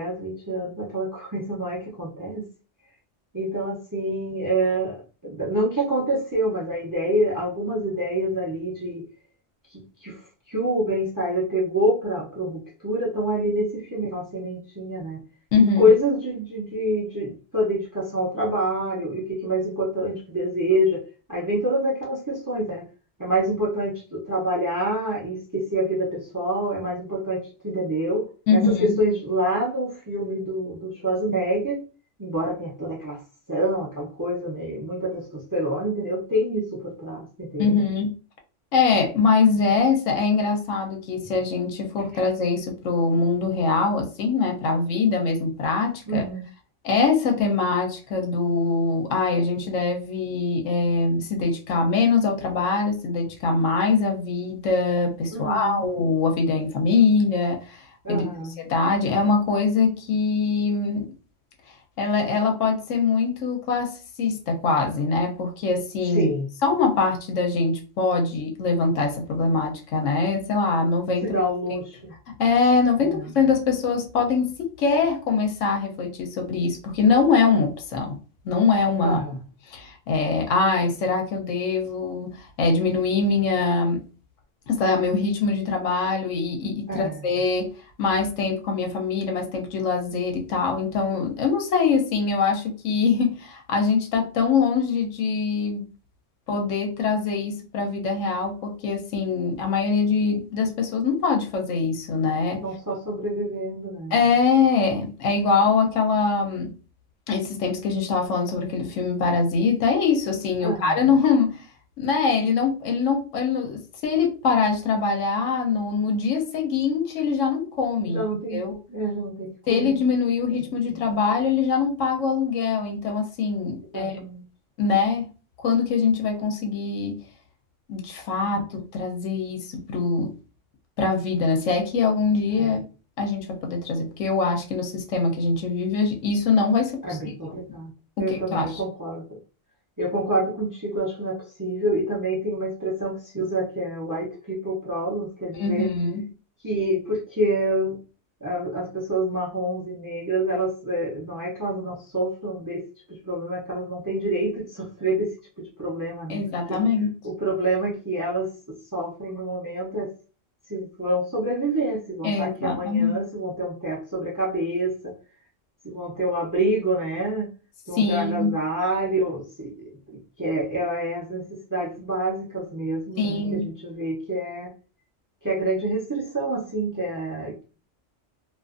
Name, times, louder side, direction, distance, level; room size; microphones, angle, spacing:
voice 1, 0.0-2.4 3.3-5.0 5.2-9.0 9.7-10.2 10.5-15.2 15.8-21.0 21.3-22.9 23.2-31.8 32.2-33.2 33.5-37.8 42.1-42.2 46.1-46.4 55.3-55.8 58.0-58.6 66.1-66.5 71.2-72.2 73.0-73.2 79.0-79.4 86.9-87.2 102.6-104.2 110.6-111.0 118.0-118.6 118.9-120.0 120.5-121.0 123.9-124.4 128.4-128.6 132.6-132.7 137.0-137.9 138.2-139.4 140.0-145.9 146.6-148.0 148.4-155.3 155.6-156.4 156.7-156.8 157.2-160.1 160.7-165.1 165.8-167.5 167.9-174.7 175.4-177.6, right 1 dB, 25° right, 0.5 m, -27 dB
voice 2, 15.5-15.9 28.5-29.0 37.6-38.2 38.7-46.2 46.8-57.8 58.1-58.2 58.6-61.1 62.0-66.3 66.6-71.4 72.4-78.2 78.4-79.2 79.7-84.0 84.7-87.7 88.0-95.9 96.5-102.6 104.1-106.7 107.3-111.6 112.0-118.2 118.5-118.8 119.7-124.1 124.8-125.3 125.6-127.2 127.9-130.3 131.0-132.8 133.2-137.6 138.2-138.8 145.6-146.3 156.3-157.1 162.2-163.2 167.9-168.6 173.2-173.7, left 4 dB, 80° left, 1.0 m, -23 dB
2.5 x 2.4 x 2.4 m
omnidirectional pair, 1.3 m